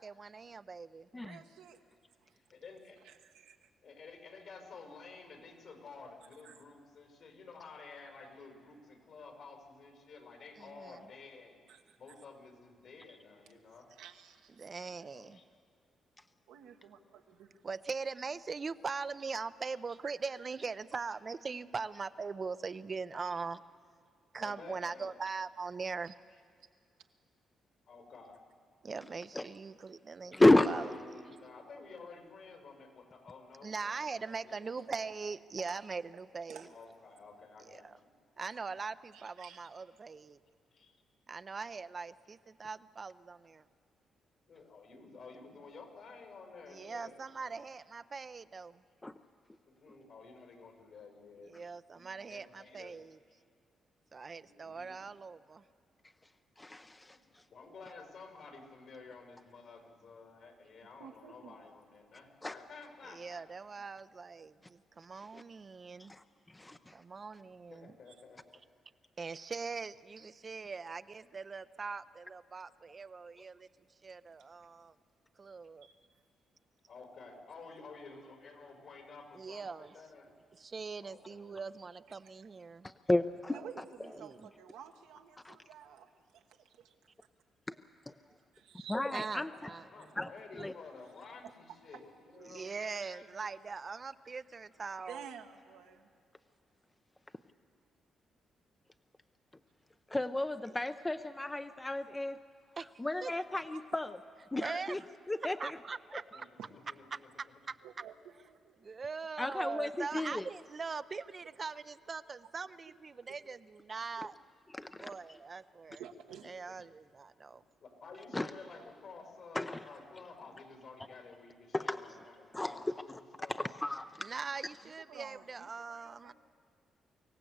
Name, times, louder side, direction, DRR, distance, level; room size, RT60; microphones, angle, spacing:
voice 1, 0.0-1.1 10.6-11.0 14.6-15.4 17.6-23.6 24.3-26.1 28.8-30.9 33.6-36.7 37.6-37.9 38.4-40.4 41.3-43.7 46.7-48.8 51.4-53.2 54.1-55.6 63.0-66.1 66.9-67.9 69.2-73.7 74.0-75.0 75.4-75.9 79.3-79.9 80.5-82.9 83.5-83.7 84.2-84.5 89.1-89.8 92.5-95.3 102.8-102.9 103.2-103.3 104.6-105.0 105.6-106.4 107.1-107.2 107.7-107.8 108.8-114.4 115.0-116.0 116.4-117.6 124.2-126.3, right 4 dB, 40° right, 13 dB, 0.6 m, -41 dB
voice 2, 1.1-1.8 2.2-2.4 3.0-3.7 6.4-6.6 11.7-12.0 13.9-14.7 15.0-15.1 16.5-17.6 26.0-26.1 35.6-35.8 36.5-36.7 39.1-39.7 61.0-61.6 68.1-68.2 74.4-74.5 75.8-75.9 77.3-77.4 82.2-82.3 83.5-86.9 88.5-89.3 91.4-91.5 92.4-92.5 95.1-96.1 106.6-106.7 107.8-108.9 112.8-112.9 113.3-113.4 115.9-116.5 117.2-117.3 124.8-126.3, right 8 dB, 90° right, 3 dB, 1.3 m, -52 dB
voice 3, 2.5-3.0 3.8-11.6 12.0-13.9 15.0-15.4 24.4-25.2 27.9-28.4 30.2-35.1 36.6-38.1 40.7-41.0 44.5-47.6 49.7-51.6 51.9-52.9 54.3-55.0 57.1-57.2 57.5-63.5 67.7-68.4 76.9-80.3 81.0-81.6 89.5-93.5 106.3-107.3 116.7-116.8 117.5-123.6, left 4 dB, 70° left, 3 dB, 5.4 m, -52 dB
voice 4, 30.3-30.7 49.0-49.1 56.6-57.4 62.4-62.5 65.2-65.4 66.0-67.0 82.8-83.6 85.4-85.6 87.7-87.8 88.1-88.2 88.9-89.5 90.2-90.7 100.1-102.4 103.0-104.2 104.5-105.0 105.3-105.8 109.4-110.5 114.7-115.1 118.3-118.5 119.5-119.8 121.7-122.1 122.5-123.2 123.5-124.3, left 2 dB, 15° left, 9 dB, 0.7 m, -32 dB
25.0 x 16.0 x 8.0 m, 2.2 s
supercardioid pair, 65°, 0 cm